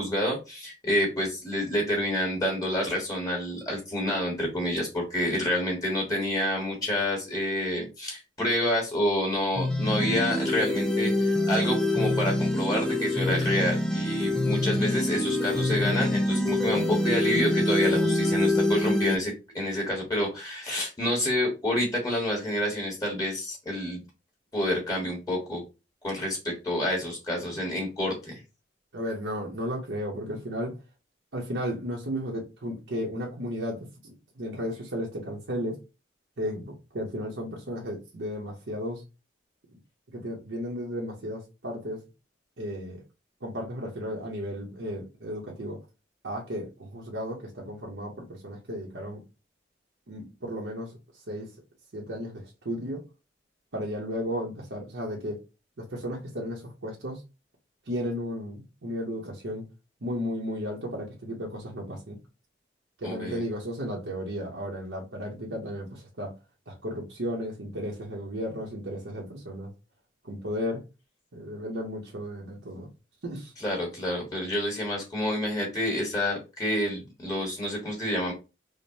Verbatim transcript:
juzgado, eh, pues le, le terminan dando la razón al, al funado, entre comillas, porque él realmente no tenía muchas eh, pruebas o no, no había realmente algo como para comprobar de que eso era real. Y muchas veces esos casos se ganan, entonces como que me da un poco de alivio que todavía la justicia no está corrompida en ese, en ese caso, pero no sé, ahorita con las nuevas generaciones tal vez el poder cambie un poco con respecto a esos casos en, en corte. A ver, no, no lo creo, porque al final, al final no es lo mismo que, que una comunidad de redes sociales te cancele, que, que al final son personas de, de demasiados, que te- vienen de demasiadas partes, eh, compartes, me refiero a nivel eh, educativo, a que un juzgado que está conformado por personas que dedicaron mm, por lo menos seis siete años de estudio para ya luego empezar, o sea, de que las personas que están en esos puestos tienen un, un nivel de educación muy, muy, muy alto para que este tipo de cosas no pasen. Que Ok. también te digo, eso es en la teoría. Ahora, en la práctica también pues está las corrupciones, intereses de gobiernos, intereses de personas con poder. eh, depende mucho de, de todo. Claro, claro, pero yo lo decía más como, imagínate esa, que el- los, no sé cómo es que se llaman,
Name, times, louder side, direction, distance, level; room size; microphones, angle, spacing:
voice 1, 0.0-24.0 24.5-25.6 26.0-28.4 63.0-63.4 73.6-78.3, left 1 dB, 20° left, 1.2 m, -28 dB
sound 1, 9.5-19.1, left 1 dB, 5° left, 0.5 m, -25 dB
voice 2, 28.9-30.7 31.3-35.8 36.4-39.0 40.1-42.1 42.6-43.0 43.4-45.8 46.2-49.2 50.1-50.9 51.3-51.5 51.9-53.0 53.7-55.4 55.8-57.2 57.9-59.6 60.0-62.2 63.0-66.3 66.7-69.7 70.2-70.8 71.3-72.9 73.2-73.5, equal, 90° right, 1.0 m, -34 dB
5.0 x 2.2 x 2.7 m
head